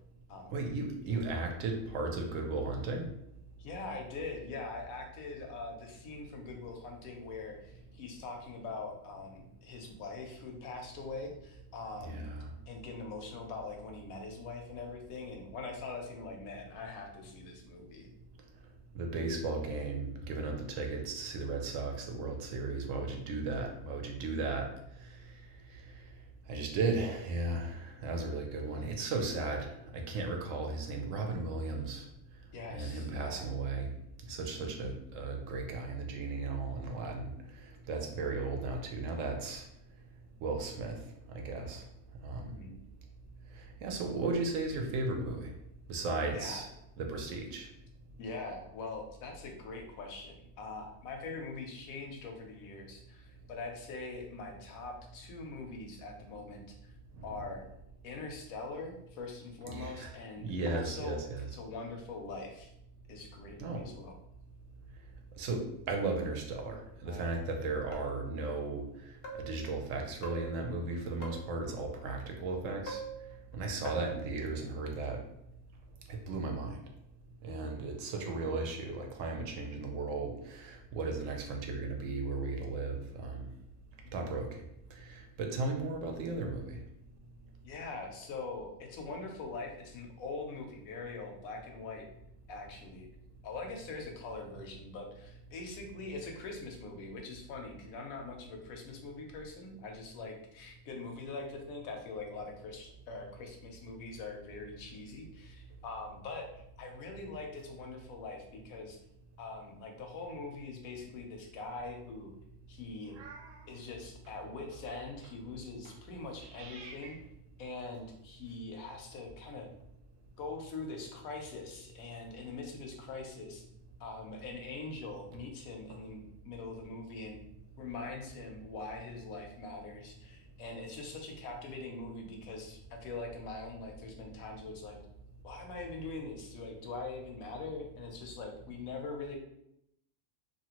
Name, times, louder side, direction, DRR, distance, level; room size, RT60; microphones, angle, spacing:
voice 1, 0.5-3.1 12.0-12.5 18.9-24.7 25.7-25.8 26.5-32.0 32.7-33.9 34.3-37.3 37.9-39.6 40.4-41.0 41.3-41.8 42.2-42.5 43.8-45.5 45.9-46.7 47.0-47.7 57.2-57.3 59.7-60.1 60.4-61.4 63.6-63.8 65.4-68.8 69.5-73.0 73.5-75.2 76.1-76.8 77.4-83.5 84.1-84.5 85.0-86.8 113.2-113.6 116.4-117.1, right 3 dB, 70° right, 2 dB, 0.9 m, -35 dB
voice 2, 3.6-12.2 12.7-18.1 32.5-33.5 34.6-35.0 42.4-42.8 46.3-46.6 48.2-56.9 57.2-57.6 58.0-62.7 63.1-64.1 73.7-74.0 84.0-84.3 87.6-92.1 92.5-93.1 93.4-109.0 109.4-112.3 112.7-113.2 113.7-117.2 117.6-119.7 120.4-123.6 124.0-127.4 127.8-135.0 135.4-139.4, left 3 dB, 80° left, 2 dB, 1.0 m, -43 dB
sound 1, 67.1-67.5 67.9-68.5 69.2-69.7 70.2-71.7 72.9-73.6 73.8-74.2, right 3 dB, 55° left, 0.7 m, -43 dB
2.9 x 2.4 x 2.9 m, 0.78 s
omnidirectional pair, 1.5 m